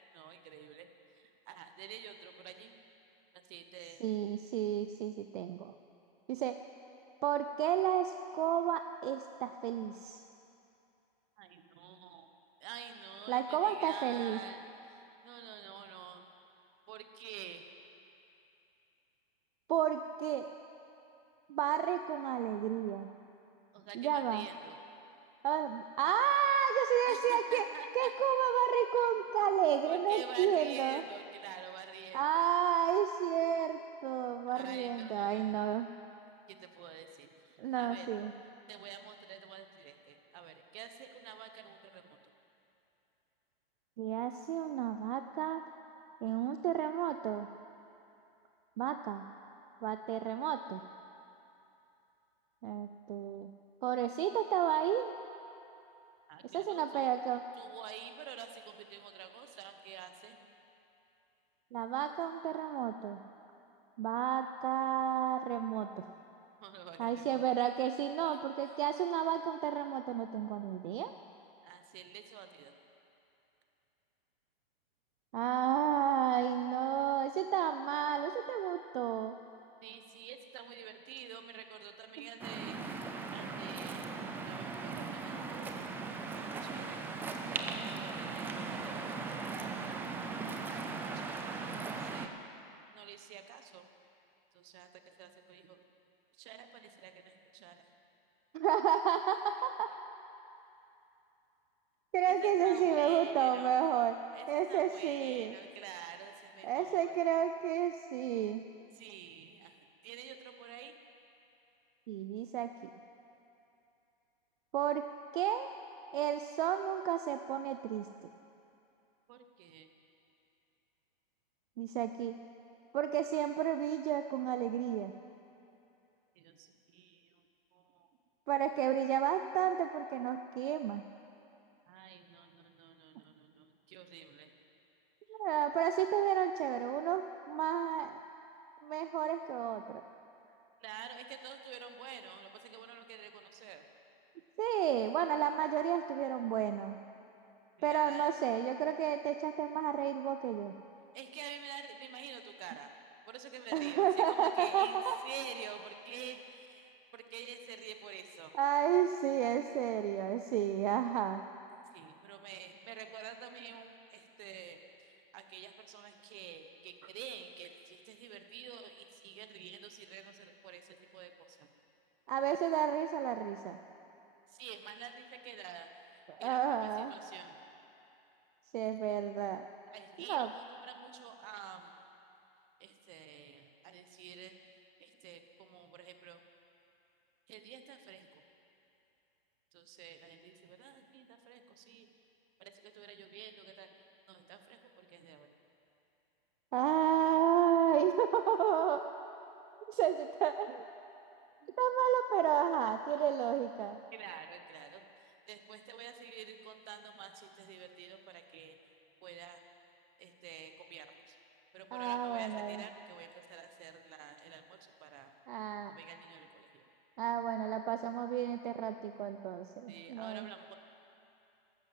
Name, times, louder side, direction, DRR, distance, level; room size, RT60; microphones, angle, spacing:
voice 1, 0.1-0.9 1.5-2.7 3.3-4.0 11.4-12.3 12.6-14.6 14.9-16.3 16.9-17.6 23.7-24.8 27.0-28.1 29.9-32.4 34.5-35.8 36.5-38.1 38.7-42.2 56.3-57.1 57.6-60.4 66.6-67.5 68.2-68.4 71.6-72.7 79.8-82.8 83.3-85.8 86.3-87.1 87.5-90.1 90.7-91.5 91.8-92.4 92.9-93.8 94.5-95.8 96.3-97.8 102.4-103.7 104.3-107.2 108.9-110.9 119.3-119.9 126.4-127.3 127.7-128.1 131.9-134.5 140.8-143.8 147.8-148.4 151.1-152.9 153.3-158.5 161.9-171.7 174.5-175.9 176.4-177.6 179.9-181.9 182.8-184.6 185.0-186.4 187.5-188.4 189.7-192.1 192.6-193.9 194.3-195.5 201.6-201.7 203.1-203.2 204.1-208.8 209.2-209.6 210.2-211.4 211.7-215.3 215.9-216.8 219.9-220.7, right 9 dB, 35° right, 8 dB, 1.1 m, -49 dB
voice 2, 4.0-5.7 6.3-6.5 7.2-10.2 13.3-14.4 19.7-20.5 21.5-23.1 23.9-24.5 25.4-27.6 27.9-31.0 32.1-35.9 37.6-38.3 44.0-45.6 46.2-47.5 48.8-49.2 49.8-50.8 52.6-53.5 53.8-55.2 56.5-57.4 61.7-63.2 64.0-66.0 67.0-71.1 75.3-79.4 82.2-82.3 98.5-99.9 102.1-104.2 104.5-105.6 106.6-108.7 112.1-112.7 114.7-115.0 115.3-115.7 116.1-118.1 121.8-122.4 122.9-125.1 128.5-131.0 135.3-138.2 138.8-140.0 144.6-147.0 147.8-150.7 153.7-155.2 158.5-161.4 172.3-173.8 176.3-177.1 178.7-179.6 180.3-180.5 196.7-199.0 199.9-200.8 201.8-204.0 211.9-212.8 215.5-215.9 217.2-220.5, right 11 dB, 60° right, 9 dB, 0.6 m, -32 dB
Waves surf, 82.4-92.3, right 4 dB, 5° right, 0.4 m, -39 dB
13.5 x 12.0 x 7.6 m, 2.8 s
hypercardioid pair, 145°, 29 cm